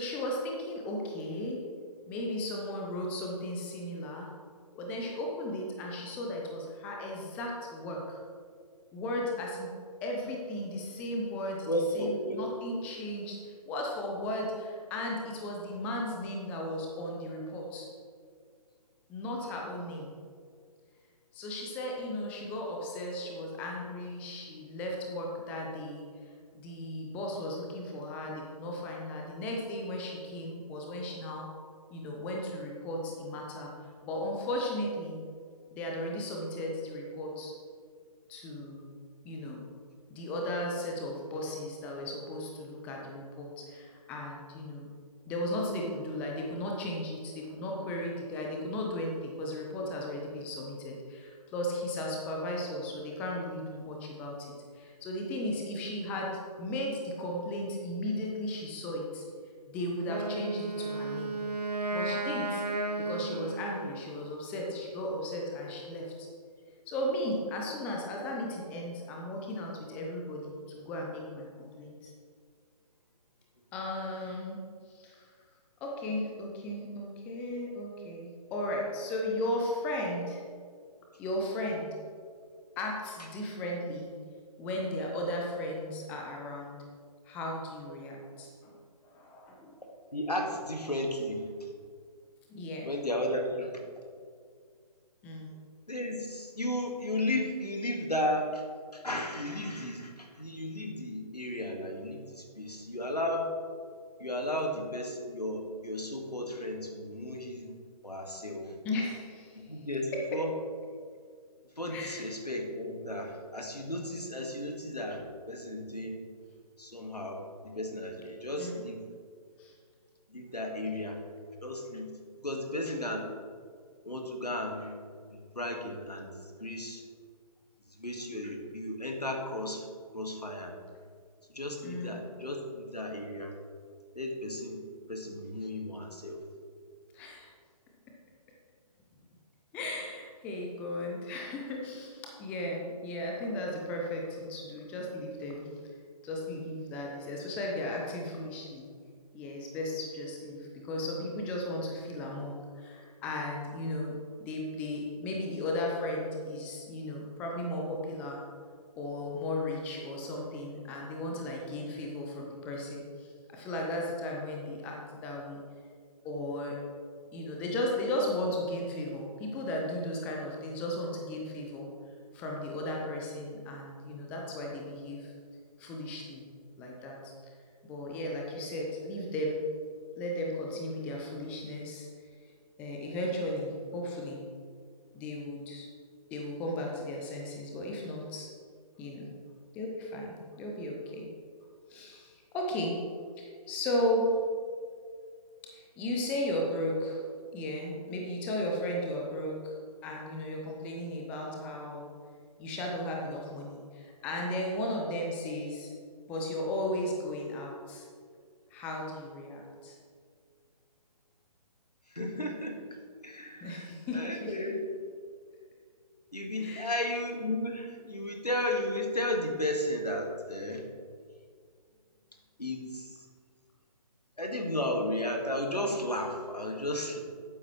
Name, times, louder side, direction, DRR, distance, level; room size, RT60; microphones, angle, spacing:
voice 1, 0.0-1.6 2.0-4.3 4.7-8.2 8.9-9.7 10.0-17.9 19.1-20.1 21.3-31.5 31.9-33.7 34.0-35.2 35.7-37.5 38.3-38.8 39.2-39.6 40.1-44.9 45.3-54.5 54.7-56.3 56.6-59.2 59.7-61.3 61.9-62.6 63.0-66.3 66.9-72.1 73.7-74.6 74.9-75.3 75.8-80.4 81.2-81.9 82.8-84.1 84.6-86.8 87.3-88.8 89.0-89.7 92.5-92.9 95.2-95.5 108.8-109.6 110.1-110.4 111.9-112.3 118.6-118.7 119.6-119.7 131.8-132.3 137.1-137.5 139.7-145.7 146.2-148.9 149.3-154.1 154.4-158.4 159.0-165.6 166.2-166.8 167.3-171.9 172.3-175.3 175.8-176.5 176.8-177.3 177.8-179.6 180.2-182.1 182.8-184.4 185.1-185.9 186.3-188.5 189.0-189.3 189.7-191.3 191.9-193.0 193.4-194.3 195.7-197.2 197.5-199.7 200.0-202.1 202.6-205.9 206.3-208.0 208.7-210.0 213.6-214.7 216.6-217.0, left 1 dB, 5° left, 0 dB, 0.5 m, -35 dB
voice 2, 11.7-12.4 90.1-91.5 92.8-93.7 95.9-98.6 98.9-103.5 104.2-107.7 108.0-108.7 109.7-110.5 111.8-116.2 116.8-119.0 120.3-121.2 121.6-122.1 122.4-123.2 124.1-124.9 125.3-126.3 126.6-127.0 128.0-129.9 130.1-130.8 131.6-133.5 134.2-134.8 135.1-136.4 212.2-212.8 213.2-213.9 214.1-214.8 216.3-220.8 222.6-223.1 224.4-227.2, left 1 dB, 80° left, 2 dB, 1.8 m, -34 dB
Wind instrument woodwind instrument, 60.0-64.2, right 2 dB, 85° right, 1.1 m, -34 dB
12.0 x 8.8 x 3.2 m, 2.1 s
figure-of-eight pair, 140°, 20 cm